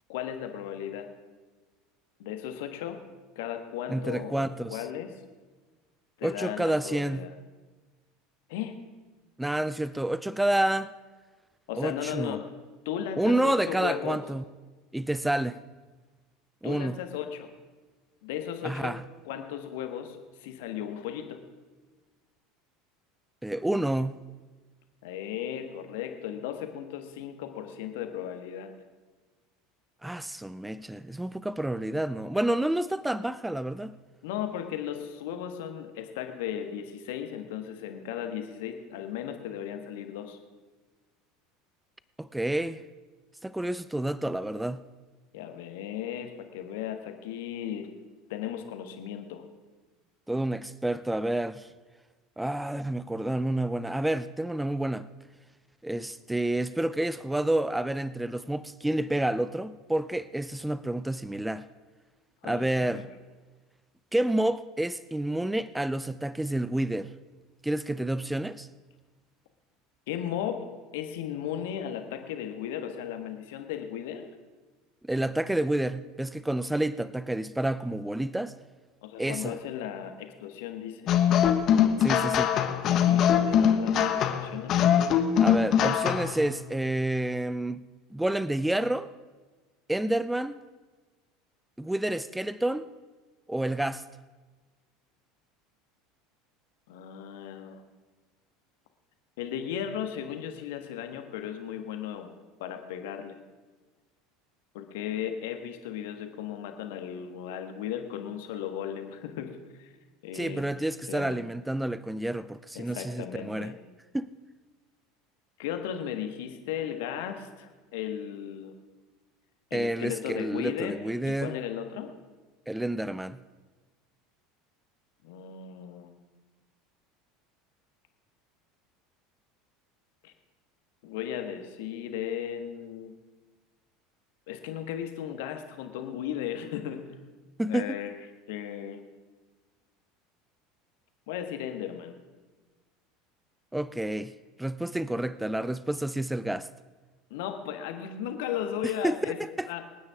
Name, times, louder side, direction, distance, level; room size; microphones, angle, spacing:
voice 1, 0.1-1.1 2.2-3.0 3.3-5.2 6.2-7.3 8.5-8.8 11.7-12.5 12.8-14.2 16.6-17.5 18.2-18.9 19.2-21.4 25.0-28.7 34.2-40.4 45.3-47.9 48.3-49.4 62.4-63.0 70.1-74.3 79.0-81.3 83.0-84.8 96.9-97.8 99.4-102.3 102.6-103.3 104.7-109.9 110.2-110.6 111.1-111.4 112.7-113.7 115.6-118.7 119.7-121.0 121.2-122.1 125.2-126.1 130.2-130.3 131.0-133.1 134.5-137.2 137.7-138.1 138.5-139.0 141.3-142.1 147.3-149.4 149.7-149.9, left 9 dB, 65° left, 1.5 m, -36 dB
voice 2, 3.9-4.8 6.2-7.3 9.4-10.9 11.7-12.4 13.2-14.4 14.9-15.6 16.6-17.0 18.6-19.0 23.4-24.2 30.0-33.9 42.2-42.8 43.4-44.8 50.3-51.7 52.4-55.1 55.8-61.6 62.4-63.1 64.1-67.1 67.6-68.7 75.1-78.5 79.2-79.6 82.0-82.5 85.4-87.8 88.1-89.1 89.9-90.6 91.8-92.9 93.5-94.0 110.3-113.8 114.1-114.3 119.7-121.6 122.7-123.4 137.6-138.0 143.7-144.3 144.6-146.7 148.8-149.7, right 1 dB, 5° right, 0.5 m, -29 dB
sound 1, 81.1-86.4, left 9 dB, 45° left, 1.3 m, -22 dB
25.5 x 9.6 x 3.7 m
figure-of-eight pair, 75°, 0 cm